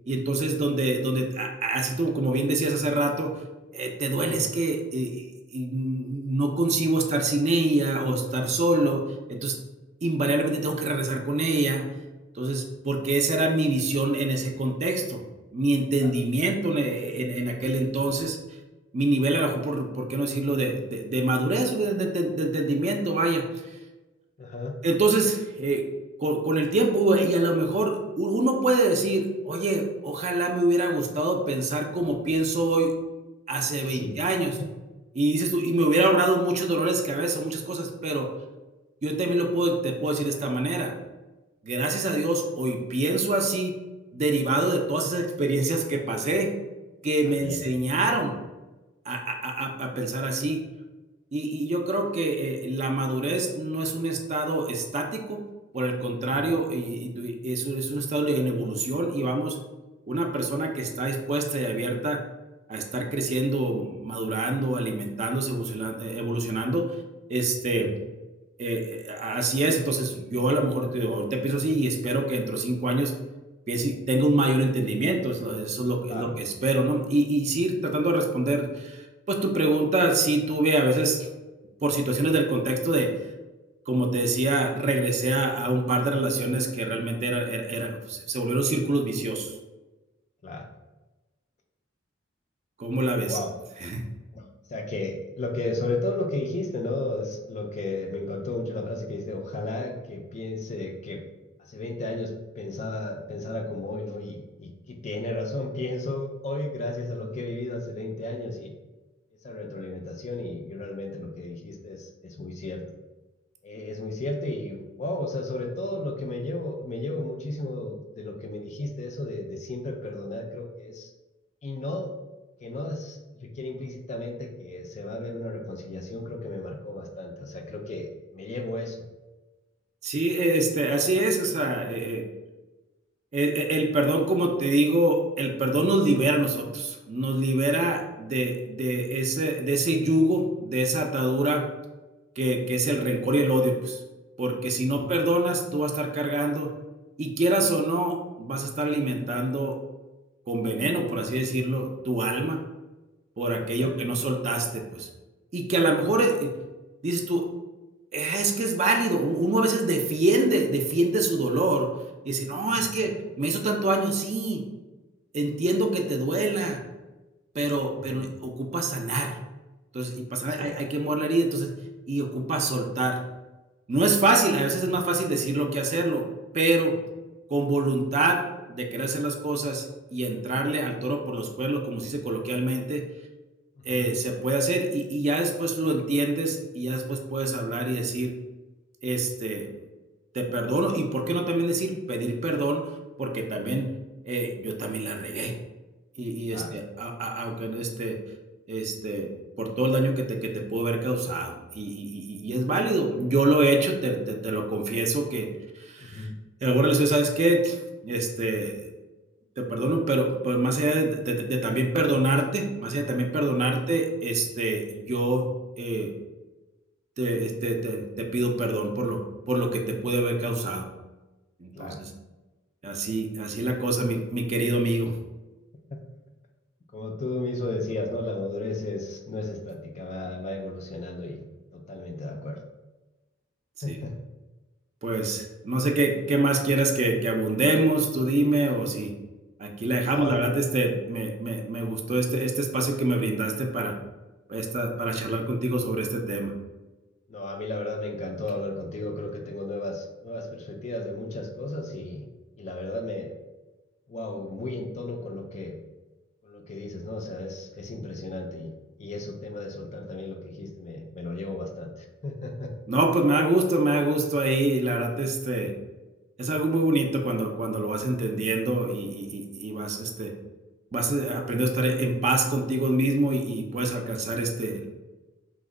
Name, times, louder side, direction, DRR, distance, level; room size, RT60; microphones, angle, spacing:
voice 1, 0.1-3.3 3.7-5.3 5.5-9.0 9.3-9.5 10.0-11.8 12.3-15.2 15.5-18.4 18.9-23.8 24.8-25.9 26.2-32.9 33.5-34.5 35.1-38.3 39.0-40.9 41.6-43.7 44.1-46.5 47.0-48.3 49.1-50.6 51.3-55.4 55.7-59.6 60.1-62.2 62.7-67.0 67.3-67.9 68.6-73.1 73.7-81.2 81.8-83.1 83.9-89.5 92.8-93.4 93.8-94.0 130.0-132.2 133.3-141.6 142.4-144.0 144.4-146.7 147.2-149.7 150.5-152.6 153.4-155.1 155.5-156.5 157.0-157.4 158.1-161.9 162.2-163.1 163.4-164.6 165.3-166.8 167.5-169.4 169.9-171.7 172.1-173.2 173.9-176.3 176.5-176.9 177.5-178.4 178.7-179.8 180.1-183.0 183.8-188.3 189.0-189.7 190.3-192.9 193.2-193.9 194.2-195.5 196.2-198.2 198.7-199.3 199.6-205.5 205.7-206.3 206.6-208.9 209.6-215.5 215.8-216.1 217.2-219.2 219.5-220.9 221.6-222.1 222.8-225.2 233.9-234.0 235.0-239.1 239.6-243.9 244.5-246.5 262.9-265.7 266.4-270.3 270.9-274.9, right 2 dB, 35° right, 3 dB, 0.4 m, -25 dB
voice 2, 24.4-24.8 33.7-34.2 34.6-34.7 47.2-47.6 56.2-56.5 67.7-68.0 76.1-76.4 87.7-87.8 90.4-90.7 93.2-93.5 94.3-101.2 101.6-108.7 109.4-112.8 113.6-121.1 121.6-122.1 122.6-129.0 137.8-137.9 144.9-145.1 153.6-154.2 162.7-163.2 167.9-168.3 170.4-170.8 174.9-175.0 183.8-184.1 193.9-194.0 196.5-196.7 206.0-206.4 221.7-222.0 226.9-231.4 231.7-232.6 233.8-234.2 240.0-240.4 247.3-252.3 252.6-253.4 254.1-255.8 256.4-262.7, left 2 dB, 35° left, 4 dB, 0.3 m, -34 dB
3.0 x 2.1 x 3.6 m, 1.1 s
head